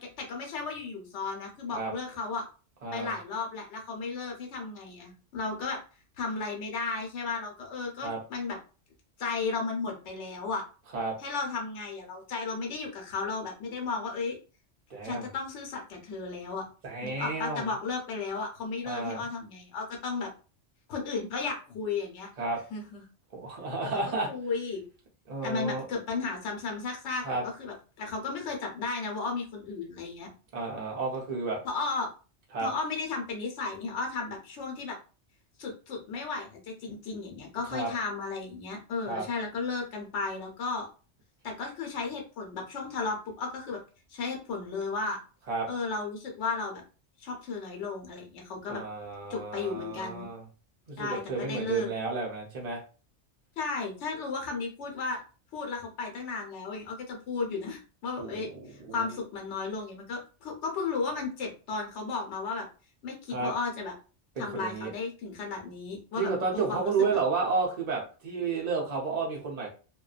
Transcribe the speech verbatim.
แต่ก็ไม่ใช่ว่าอยู่ๆซ้อนนะคือบอกเลิกเขาอะไปหลายรอบแหละแล้วเขาไม่เลิกให้ทำไงอะเราก็แบบทำอะไรไม่ได้ใช่ป่ะเราก็เออก็มันแบบใจเรามันหมดไปแล้วอะให้เราทำไงอะเราใจเราไม่ได้อยู่กับเขาเราแบบไม่ได้มองว่าเอ้ยฉันจะต้องซื่อสัตย์กับเธอแล้วอะแต่บอกเลิกไปแล้วอะเขาไม่เลิกให้อ้อทำไงอ้อก็ต้องแบบคนอื่นก็อยากคุยอย่างเงี้ยครับคุยแต่มันแบบเกิดปัญหาซ้ำๆซากๆก็คือแบบแต่เขาก็ไม่เคยจับได้นะว่าอ้อมีคนอื่นอะไรเงี้ยอ่าอ้อก็คือแบบเพราะอ้อเพราะอ้อไม่ได้ทำเป็นนิสัยเนี่ยอ้อทำแบบช่วงที่แบบสุดๆไม่ไหวแต่จะจริงๆอย่างเงี้ยก็เคยทำอะไรอย่างเงี้ยเออใช่แล้วก็เลิกกันไปแล้วก็แต่ก็คือใช้เหตุผลแบบช่วงทะเลาะปุ๊บอ้อก็คือแบบใช้เหตุผลเลยว่าเออเรารู้สึกว่าเราแบบชอบเธอน้อยลงอะไรเงี้ยเขาก็แบบจุกไปอยู่เหมือนกันใช่แต่ไม่ได้เลิกแล้วอะไรแบบนั้นใช่ไหมใช่ถ้ารู้ว่าคำนี้พูดว่าพูดแล้วเขาไปตั้งนานแล้วเองอ้อก็จะพูดอยู่นะว่าแบบความสุขมันน้อยลงอย่างมันก็ก็เพิ่งรู้ว่ามันเจ็บตอนเขาบอกมาว่าแบบไม่คิดว่าอ้อจะแบบทำลายเขาได้ถึงขนาดนี้ว่าแบบตอนจบเขาก็รู้แล้วเหรอว่าอ้อคือแบบที่เลิกเขาเพราะอ้อมีคนใหม่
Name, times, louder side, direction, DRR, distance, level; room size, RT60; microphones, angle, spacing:
voice 1, 0.0-2.4 2.9-5.8 6.2-8.6 9.2-10.6 11.2-14.4 15.0-16.6 17.0-20.3 20.9-22.3 22.7-23.0 23.8-24.0 24.3-24.8 25.4-30.3 31.6-32.1 32.6-35.0 35.6-40.9 41.4-43.8 44.1-45.2 45.7-46.8 47.2-48.8 49.3-50.3 51.0-51.9 53.6-55.2 55.5-62.7 63.0-63.9 64.4-67.2, left 4 dB, 75° left, 1 dB, 1.1 m, -34 dB
voice 2, 2.8-3.1 8.0-8.2 10.9-11.1 14.9-15.3 16.8-17.7 18.8-19.2 22.4-22.6 23.3-24.3 25.3-25.8 27.2-27.4 30.5-31.6 32.5-32.7 37.7-37.9 39.0-39.3 45.5-45.7 48.7-50.4 50.9-52.8 58.2-59.1 63.3-63.5 64.4-64.9 66.2-69.7, right 4 dB, 45° right, -3 dB, 0.6 m, -31 dB
2.6 x 2.2 x 2.3 m, 0.35 s
omnidirectional pair, 1.2 m